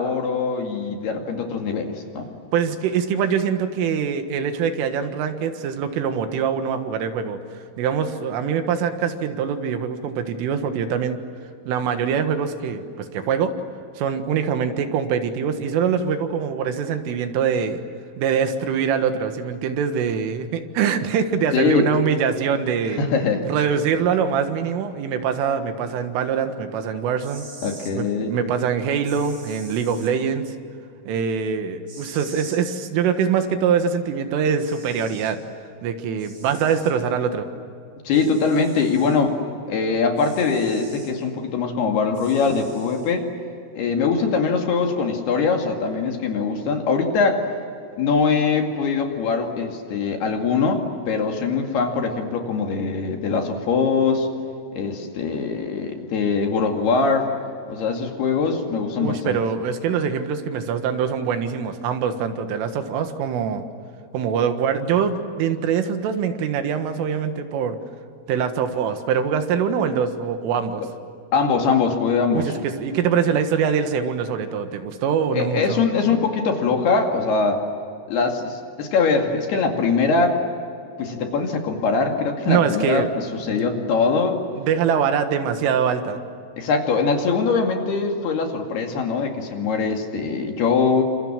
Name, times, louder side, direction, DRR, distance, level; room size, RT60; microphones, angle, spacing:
voice 1, 0.0-2.3 21.5-21.9 23.0-23.5 27.6-28.3 38.1-39.4 39.7-43.3 43.8-47.4 48.0-54.3 54.8-57.3 57.7-59.4 70.8-70.9 71.3-72.5 75.3-77.6 78.1-80.4 81.0-84.4 86.6-91.0, left 4 dB, 55° left, 3 dB, 3.9 m, -22 dB
voice 2, 2.5-11.2 11.7-13.6 14.0-17.8 18.2-23.0 23.4-27.5 27.9-30.6 31.1-35.4 35.8-37.5 59.0-63.7 64.1-67.8 68.3-70.8 72.3-75.8 82.5-83.9 84.6-86.2, right 7 dB, 75° right, 7 dB, 4.0 m, -23 dB
sound 1, 27.2-27.9 29.0-30.1 31.9-32.6 34.1-34.2 34.6-35.4 36.2-36.9 38.1-39.2 40.2-41.1 42.1-43.1, right 3 dB, 35° right, 6.2 m, -45 dB
29.0 x 27.0 x 7.5 m, 2.6 s
omnidirectional pair, 5.9 m